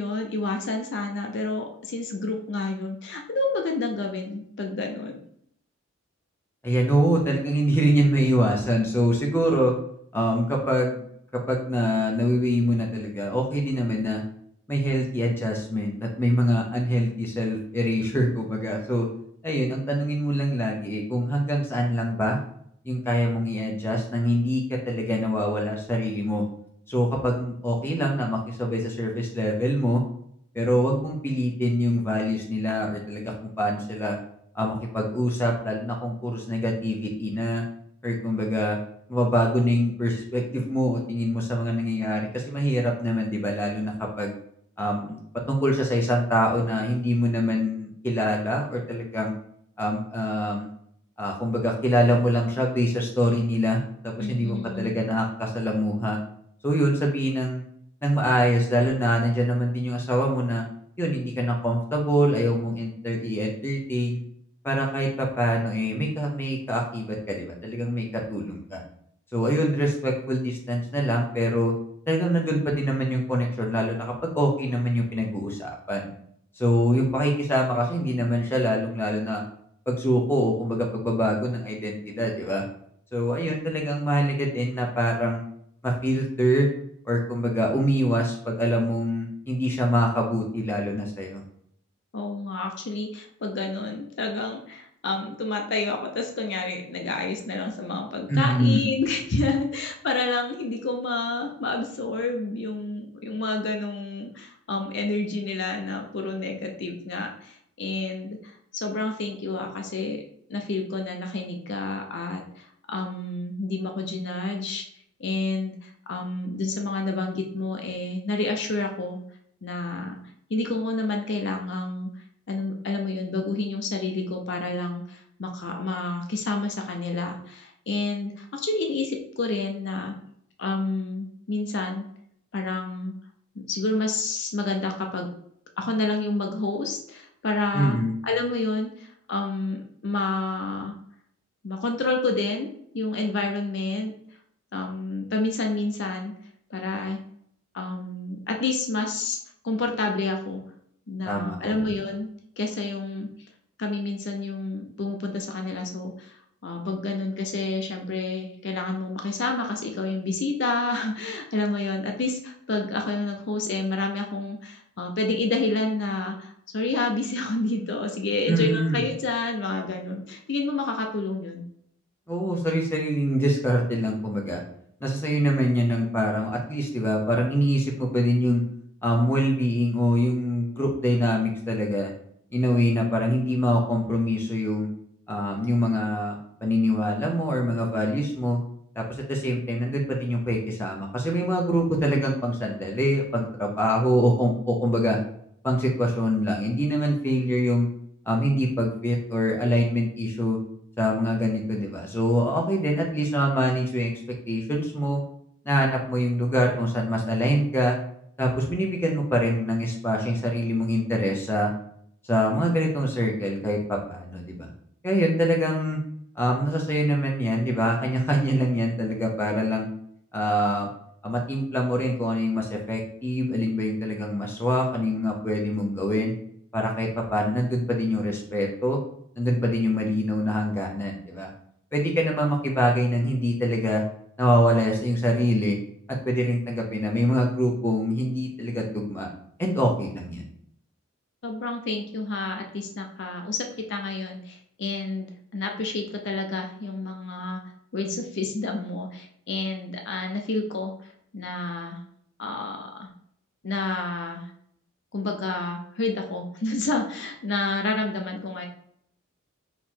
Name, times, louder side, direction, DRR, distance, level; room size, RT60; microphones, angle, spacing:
voice 1, 0.0-5.2 54.2-54.9 92.1-110.2 110.5-114.8 115.2-119.2 119.6-120.1 120.5-122.1 122.5-130.1 130.6-132.1 132.5-133.1 133.7-135.3 135.8-140.9 141.6-144.1 144.7-146.3 146.7-147.2 147.7-149.4 149.6-150.6 151.1-152.3 152.6-153.3 153.8-171.7 241.4-247.6 247.9-250.9 251.3-252.0 252.4-253.1 253.6-254.5 255.1-258.7, left 3 dB, 50° left, 4 dB, 0.5 m, -29 dB
voice 2, 6.6-9.7 10.1-11.1 11.5-14.2 14.7-19.1 19.4-22.4 22.8-26.4 26.9-30.0 30.5-34.2 34.5-37.6 38.0-38.8 39.1-44.3 44.8-45.2 45.5-49.3 49.8-50.7 51.2-56.2 56.6-57.6 58.0-60.6 61.0-64.2 64.6-68.8 69.3-71.7 72.1-76.1 76.6-79.4 79.9-82.6 83.1-85.4 85.8-86.7 87.1-91.4 98.3-98.8 137.7-138.2 151.3-151.9 168.5-169.0 172.3-174.6 175.0-178.6 179.0-182.1 182.5-184.9 185.3-188.6 189.0-195.2 195.6-197.9 198.3-200.6 201.0-204.1 204.5-205.2 205.7-208.0 208.4-211.7 212.2-214.7 215.0-216.0 216.4-219.9 220.3-220.9 221.2-226.3 226.7-229.0 229.4-231.5 231.9-234.0 234.4-235.8 236.1-239.3 239.6-240.5, equal, 10° left, 0 dB, 0.7 m, -24 dB
3.9 x 2.8 x 4.3 m, 0.67 s
head